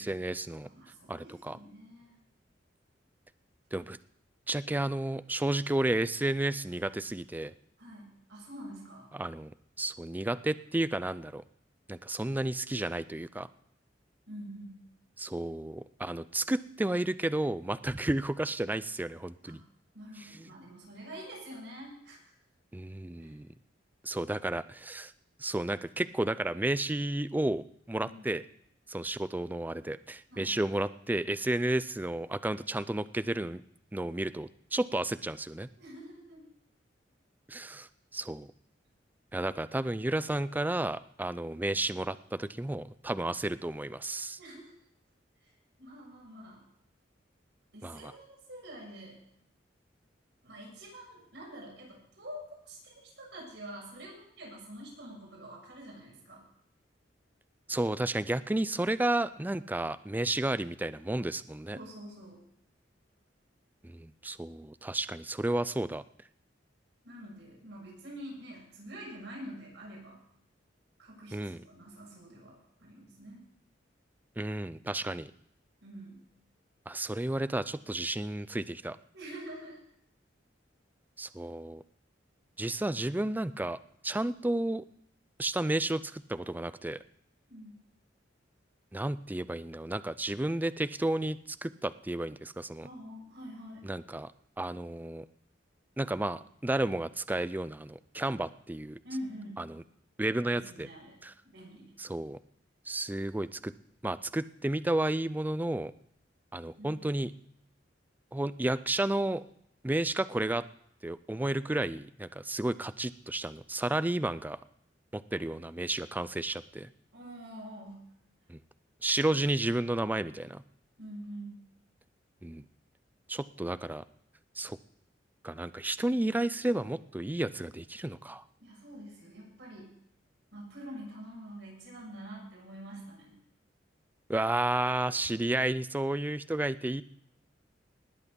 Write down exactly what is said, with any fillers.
エスエヌエス のあれとか。でもぶっちゃけあの正直俺 エスエヌエス 苦手すぎて、はい。あ、そうなんですか。あのそう苦手っていうかなんだろう、なんかそんなに好きじゃないというか、うん。そうあの作ってはいるけど全く動かしてないっすよね本当に。なるほど。まあでもそれがいいですよね。うーん。そうだからそうなんか結構だから名刺をもらってその仕事のあれで名刺をもらって エスエヌエス のアカウントちゃんと載っけてるのを見るとちょっと焦っちゃうんですよね。そう。いやだから多分ゆらさんからあの名刺もらった時も多分焦ると思います。まあまあまあ、まあまあ。エスエヌエス ぐらいで、まあ一番、なんだろう、やっぱ投稿してる人たちは、それを見ればその人のことがわかるじゃないですか。そう確かに逆にそれがなんか名刺代わりみたいなもんですもんね。そうそうそう。うん、そう確かにそれはそうだ。なので、まあ別にね、つぶやいてないのであれば、書く必要うん。はなさそうではありますね。うん、確かに。うん。あ、それ言われたらちょっと自信ついてきた。そう。実は自分なんか、ちゃんとした名刺を作ったことがなくて、うん。なんて言えばいいんだろう。なんか自分で適当に作ったって言えばいいんですか、その、ああ、はいはい。なんか、あのーなんかまあ、誰もが使えるような、あの、キャンバっていう、うんうん。あの、ウェブのいいですね、やつで、あれ。便利。そう、すごい作っ、まあ作ってみたはいいものの、あの、本当うん。に、ほん、役者の名刺かこれがって思えるくらい、なんかすごいカチッとしたあの、サラリーマンが持ってるような名刺が完成しちゃって、おー。うん、白地に自分の名前みたいな。うんうん。うん、ちょっとだから、そっか、なんか人に依頼すればもっといいやつができるのか。いや、そうですよ。やっぱり、まあ、プロに頼むのが一番だなって思いましたね。うわー、知り合いにそういう人がいていい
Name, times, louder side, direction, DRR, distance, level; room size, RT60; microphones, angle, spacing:
voice 1, 0.1-0.7 1.1-1.6 3.7-4.0 4.5-7.5 9.1-9.5 9.8-11.4 11.9-13.5 15.2-19.6 20.2-20.5 22.7-23.5 24.0-25.1 25.4-28.4 28.9-33.6 33.9-35.7 37.5-38.5 39.3-44.4 47.8-48.1 57.7-61.8 63.8-66.0 71.3-71.6 74.4-75.3 76.9-79.0 81.2-81.8 82.6-83.8 84.0-84.8 85.4-87.0 88.9-92.9 93.8-94.3 94.6-95.3 96.0-99.0 99.6-99.8 100.2-100.9 101.2-101.3 102.0-102.4 102.9-103.7 104.0-105.9 106.5-107.3 108.3-109.4 109.8-110.6 111.0-114.6 115.1-116.9 118.5-118.6 119.0-120.6 122.4-122.6 123.3-124.0 124.6-124.8 125.4-128.4 134.3-137.0, right 1 dB, 10° right, 14 dB, 0.4 m, -32 dB
voice 2, 0.6-2.2 7.8-9.1 14.3-14.9 19.4-19.7 19.9-22.2 23.2-23.3 28.0-28.2 30.3-30.6 35.8-36.4 44.4-44.7 45.4-45.5 45.8-46.6 47.7-49.2 50.4-56.4 61.7-62.5 67.0-70.2 71.0-73.5 75.8-76.2 79.1-79.8 87.5-87.8 92.8-93.9 99.0-99.7 100.5-101.9 106.8-107.1 117.1-118.1 121.0-121.7 128.6-130.0 130.5-133.4, equal, 70° right, -3 dB, 7.1 m, -46 dB
19.5 x 8.3 x 5.3 m, 0.71 s
head